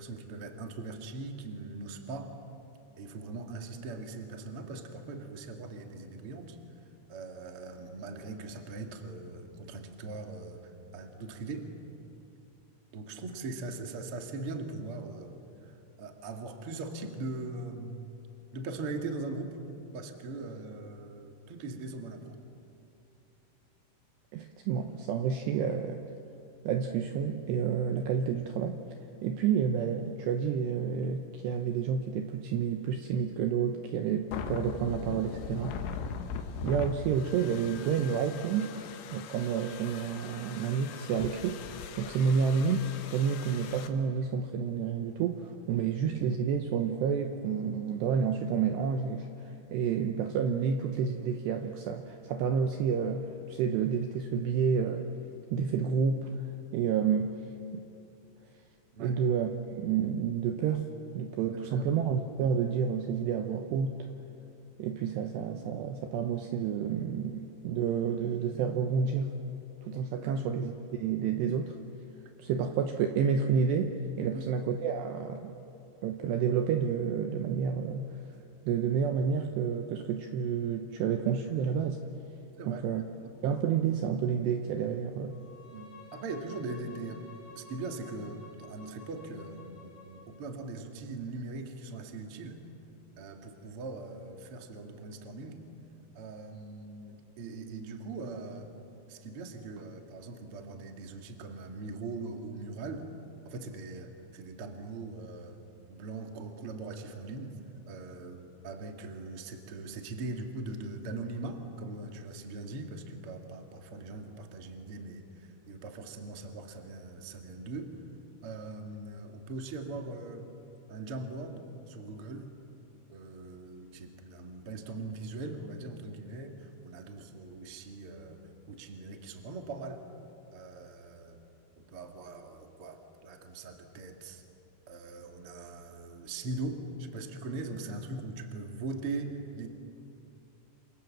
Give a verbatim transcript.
Personnes qui peuvent être introverties, qui n'osent pas, et il faut vraiment insister avec ces personnes-là parce que parfois elles peuvent aussi avoir des, des idées brillantes, euh, malgré que ça peut être euh, contradictoire euh, à d'autres idées. Donc je trouve que c'est assez bien de pouvoir euh, avoir plusieurs types de, de personnalités dans un groupe parce que euh, toutes les idées sont bonnes à prendre. Effectivement, ça enrichit euh, la discussion et euh, la qualité du travail. Et puis, euh, bah, tu as dit euh, qu'il y avait des gens qui étaient plus timides, plus timides que d'autres, qui avaient peur de prendre la parole, et cetera. Il y a aussi autre chose, il y a les brainwriting, comme on a dit, c'est à l'écrit. Donc c'est mon dernier, comme on n'est pas comment on met son prénom ni rien du tout, on met juste les idées sur une feuille, on donne et ensuite on mélange et, et une personne lit toutes les idées qu'il y a. Donc ça, ça permet aussi euh, tu sais, d'éviter ce biais euh, d'effet de groupe et, euh, et de, euh, de peur, de, tout simplement avoir peur de dire ses idées à voix haute. Et puis ça, ça, ça, ça permet aussi de, de, de, de faire rebondir tout un chacun sur les idées des, des autres. Tu sais, parfois tu peux émettre une idée et la personne à côté a, peut la développer de, de, manière, de, de meilleure manière que, que ce que tu, tu avais conçu à la base. Donc euh, c'est un peu l'idée, c'est un peu l'idée qu'il y a derrière. Euh. Après, il y a toujours des, des, des... Ce qui est bien, c'est qu'à notre époque, euh, on peut avoir des outils numériques qui sont assez utiles euh, pour pouvoir euh, faire ce genre de brainstorming. Euh, et, et du coup, euh, ce qui est bien, c'est que, euh, par exemple, on peut avoir des, des outils comme euh, Miro ou Mural. En fait, c'est des, des tableaux euh, blancs co collaboratifs en ligne, euh, avec euh, cette, cette idée du coup d'anonymat, comme euh, tu l'as si bien dit, parce que bah, bah, parfois les gens veulent partager une idée, mais ils ne veulent pas forcément savoir que ça vient, ça vient d'eux. Euh, on peut aussi avoir euh, un Jamboard sur Google, euh, qui est un brainstorming visuel, on va dire, entre guillemets. On a d'autres aussi euh, outils numériques qui sont vraiment pas mal. Euh, on peut avoir, quoi, là, comme ça, de tête. Euh, on a Slido, je ne sais pas si tu connais, donc c'est un truc où tu peux voter.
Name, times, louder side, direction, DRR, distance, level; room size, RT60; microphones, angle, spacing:
voice 1, 0.0-2.3 3.0-6.6 7.1-11.7 12.9-15.3 15.6-18.1 18.5-19.6 19.9-22.4 58.9-59.2 61.5-61.9 70.1-70.4 72.6-72.7 74.3-74.4 82.6-82.9 84.9-85.0 85.7-87.2 87.6-92.6 93.2-95.6 96.1-98.7 99.1-103.1 103.4-105.6 105.9-107.6 107.9-117.9 118.4-120.5 120.9-122.5 123.1-128.4 128.7-130.0 130.5-131.4 131.8-134.4 134.9-139.7, right 3 dB, 45° right, 4 dB, 1.8 m, -41 dB
voice 2, 24.3-26.0 26.6-28.8 29.2-35.8 36.6-38.8 39.1-49.3 49.7-55.1 55.5-56.4 56.7-57.4 57.7-57.9 59.0-60.9 61.1-64.1 64.8-69.3 69.8-71.8 72.4-75.5 76.0-78.1 78.7-82.0 82.7-83.0 83.4-85.3, right 7 dB, 75° right, 5 dB, 2.6 m, -30 dB
sound 1, 34.3-43.9, left 6 dB, 70° left, 3.4 m, -40 dB
Bowed string instrument, 85.3-90.5, left 3 dB, 90° left, 7.6 m, -53 dB
28.0 x 28.0 x 7.6 m, 2.8 s
omnidirectional pair, 5.8 m